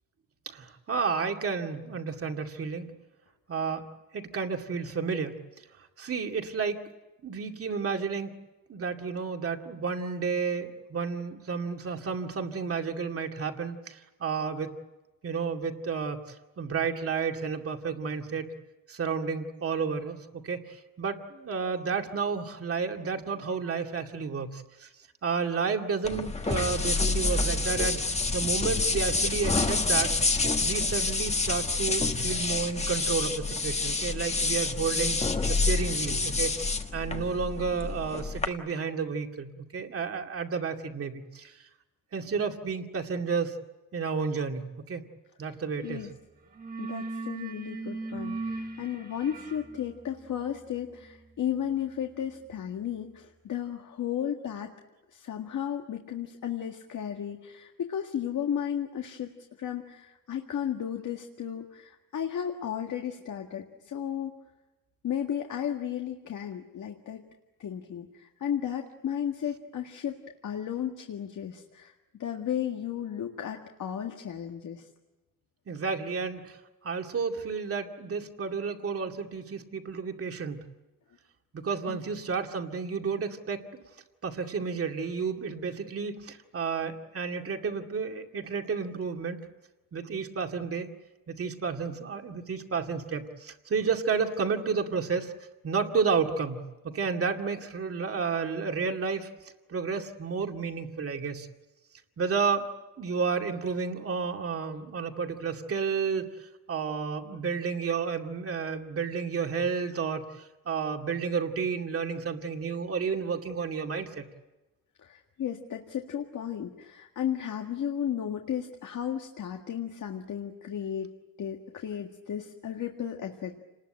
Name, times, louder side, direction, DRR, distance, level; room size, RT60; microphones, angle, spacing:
voice 1, 0.5-2.9 3.5-3.8 4.1-5.4 5.8-6.8 7.2-8.3 8.7-14.7 15.2-18.5 18.9-24.9 25.2-30.1 30.6-35.2 35.5-36.5 36.9-41.6 42.1-43.6 43.9-45.0 45.4-46.1 75.7-76.6 76.8-80.6 81.5-83.8 84.2-89.4 89.9-90.9 91.3-95.3 95.6-96.6 96.8-101.5 102.2-102.7 103.0-114.2, right 5 dB, 45° right, 4 dB, 2.3 m, -31 dB
sound 1, 26.0-38.5, left 3 dB, 20° left, 1.5 m, -28 dB
sound 2, 45.8-46.1 46.4-53.0, right 3 dB, 25° right, 1.8 m, -40 dB
voice 2, 46.8-54.7 55.1-59.3 59.6-64.4 65.0-67.3 67.6-70.2 70.4-74.9 81.9-82.0 115.0-121.1 121.4-123.6, left 9 dB, 65° left, 3 dB, 1.9 m, -34 dB
29.0 x 20.0 x 8.9 m, 1.1 s
wide cardioid pair, 165°, 33 cm